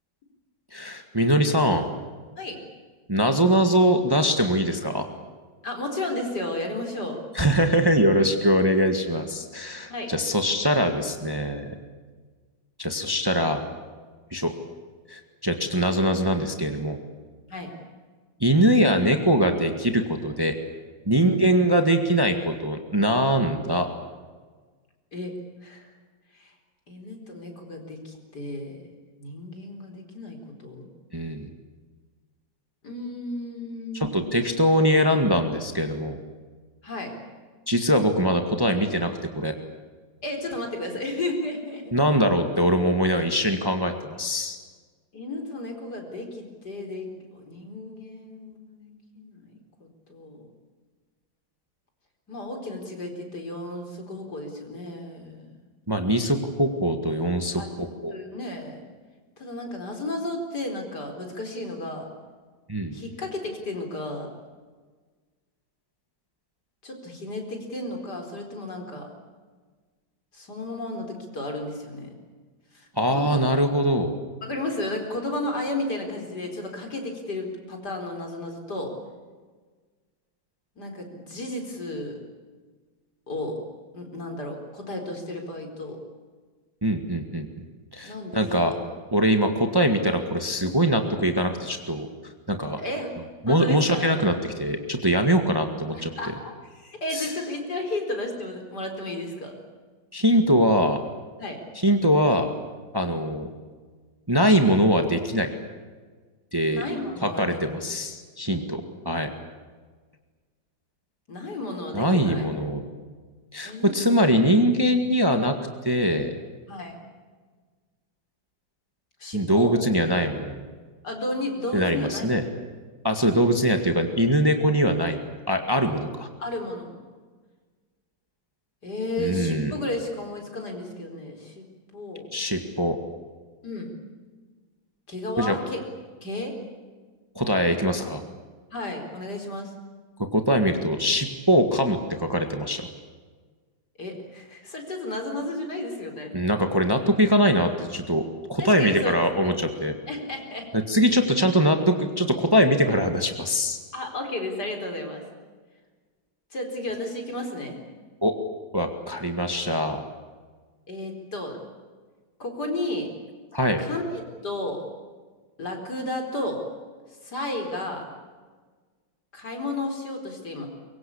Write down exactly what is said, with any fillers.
みのりさん、はい。なぞなぞ出してもいいですか？ あ、もちろんですよ。やりましょよろしくお願いします。う。はい。じゃあ、そしたらですね、じゃあ、そしたら、よいしょ。じゃあ、ちょっとなぞなぞなんですけれども、はい。犬や猫ができることで、人間ができないことなんだ？え、犬と猫ができて、人間ができないこと？うん。うーちょっとん。適当に選んだんですけれども、はい。実は僕まだ答え見てなくてこれ、え、ちょっと待ってください。なんだろうって俺も思いながら一緒に考えてます。犬と猫ができて、で、人間ができないこと。まあ、大きな違いって言ったら四足歩行ですよね。まあ、二足歩行と四足あ、歩行。というね。ただなんか、なぞなぞってなんか難しいのが、うん。引っ掛けてきてるのか、ちょっとひねってきてるのか、それともなんか、そのままの時とあるんですよね。なんああ、だろなるほど。う。わかりますなんか言葉のあやみたいな感じで、ちょっとかけてきてるパターンのなぞなぞと、なんか事実を、んなんだろう、答えとしてる場合と、うんうんうんうん。なんでなんか、しょ俺今答え見たらこれすごい納得いかなくて、ちょっと、なんう。か、え、本も、当ですか？申し訳なくなってきて、ちょっとやめようかなって思っちゃって。え、じゃあちょっと一旦ヒント出してもらってもいいですか？ヒントは、はい。ヒントは、あの、ないものはできないってないもの書かれてはできない。ます。ヒント。はい。ないものはでなきない。いもの。えこれつまりー、人間にはなくて、はい。尻尾。動物にはないものっあ、動に、動てなり物にはないもの。ますね。あ、それ動物にはっていうか、犬猫にはないもの。あ、あるものか。あるもの。うえー、尻尾ぐらいん。しか思いつかないんですけどね。尻尾。尻尾。うん。毛皮じゃあ、毛毛答えいきますか？はい。お願いします。これ答え見ると、尻尾を噛むって書かれてました。え、それちょっとなぞなぞじゃないですよね。なんかこれ納得いかないなって、ちょっと答え確かに見てからそうですね。思っちゃって。次ちょっとちゃんと納得、ちょっと答え見てから話します。あ、OK です。ありがとうございます。じゃあ次私行きますね。お、わかりました。えーっと、ここに、はい。亀とラクダとサイが買い物をしようとしています。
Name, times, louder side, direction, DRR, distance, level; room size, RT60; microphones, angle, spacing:
voice 1, 0.7-1.9 3.1-5.0 7.3-11.8 12.8-13.6 14.3-14.5 15.1-17.0 18.4-20.5 21.1-23.9 31.1-31.5 33.9-36.2 37.7-39.1 39.4-39.5 41.9-44.6 55.9-57.6 58.0-58.2 62.7-63.0 73.0-74.2 86.8-87.5 87.9-88.7 89.1-92.1 92.5-92.8 93.4-96.1 97.1-97.3 100.1-101.0 101.8-102.5 102.9-103.5 104.3-105.5 106.5-106.8 107.2-109.3 111.9-112.8 113.5-115.6 115.8-116.3 119.3-120.7 121.7-122.4 123.0-126.3 129.2-129.7 132.3-133.0 135.4-135.6 137.4-138.2 140.3-142.8 146.3-148.2 148.5-150.0 150.7-153.8 158.2-158.3 158.7-160.0 163.5-163.8, equal, 15° right, 6 dB, 1.8 m, -22 dB
voice 2, 5.6-7.2 7.6-7.7 9.9-10.1 17.5-17.7 21.2-21.4 25.1-25.4 25.6-25.9 26.3-26.5 26.9-28.8 29.2-30.9 32.8-34.4 36.8-37.2 40.2-41.9 45.1-49.5 49.8-50.5 52.3-55.5 57.6-58.8 59.4-62.1 62.9-64.3 66.8-69.1 70.3-72.1 72.7-73.4 74.4-79.0 80.8-82.2 83.3-83.6 83.9-86.0 88.0-88.4 88.7-89.0 92.8-93.2 93.5-94.1 95.9-99.5 101.4-101.6 106.7-107.8 111.3-112.5 113.6-113.9 116.7-117.0 119.2-119.7 121.0-122.3 126.4-127.0 128.8-131.6 131.9-132.3 133.6-133.9 135.1-135.8 136.2-136.6 138.7-139.7 144.0-146.3 148.6-149.5 150.1-150.7 153.9-155.2 156.5-157.8 160.9-161.6 162.4-163.1 163.8-164.8 165.6-166.6 167.2-168.0 169.3-170.7, left 2 dB, 60° left, 3 dB, 5.0 m, -33 dB
24.0 x 23.0 x 8.6 m, 1.4 s
omnidirectional pair, 2.0 m